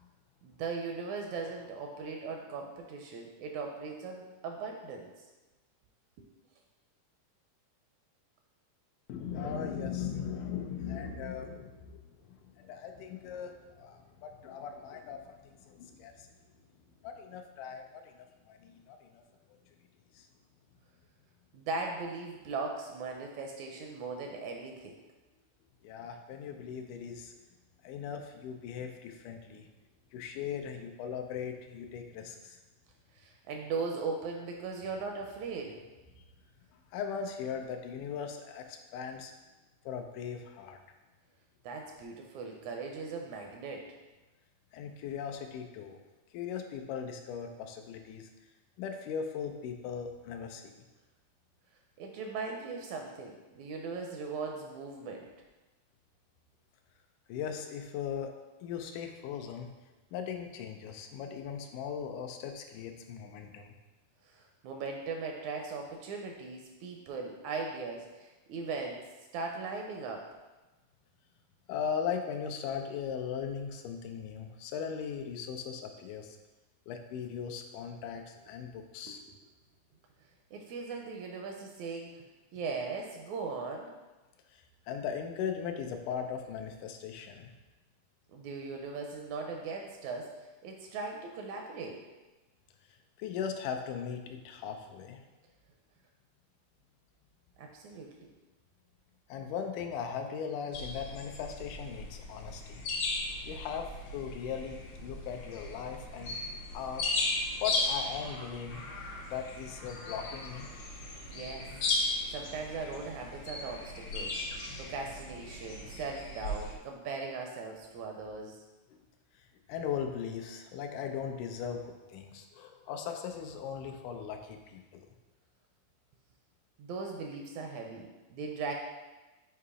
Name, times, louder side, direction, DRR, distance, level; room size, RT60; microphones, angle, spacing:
voice 1, 0.4-5.3 21.5-25.0 33.2-35.8 41.6-43.9 52.0-55.3 64.2-69.0 69.3-70.3 80.5-82.2 82.5-83.9 88.3-92.0 97.6-98.3 111.2-111.7 112.3-118.6 126.8-128.7, right 4 dB, 80° right, 2 dB, 1.8 m, -39 dB
voice 2, 9.1-16.3 17.0-18.2 18.5-19.2 20.1-20.3 25.8-27.3 27.8-29.7 30.1-32.6 36.9-39.3 39.9-40.8 44.7-46.0 46.3-48.3 48.8-50.9 57.3-59.7 60.1-63.7 71.7-76.4 76.9-79.2 84.5-87.5 93.2-95.2 99.3-102.8 103.5-106.4 106.7-107.1 107.6-108.8 109.1-110.7 118.9-119.0 119.7-125.1, left 7 dB, 85° left, 4 dB, 2.1 m, -39 dB
sound 1, 100.7-116.8, left 2 dB, 70° left, 2.4 m, -37 dB
6.9 x 2.8 x 4.9 m, 1.1 s
omnidirectional pair, 3.5 m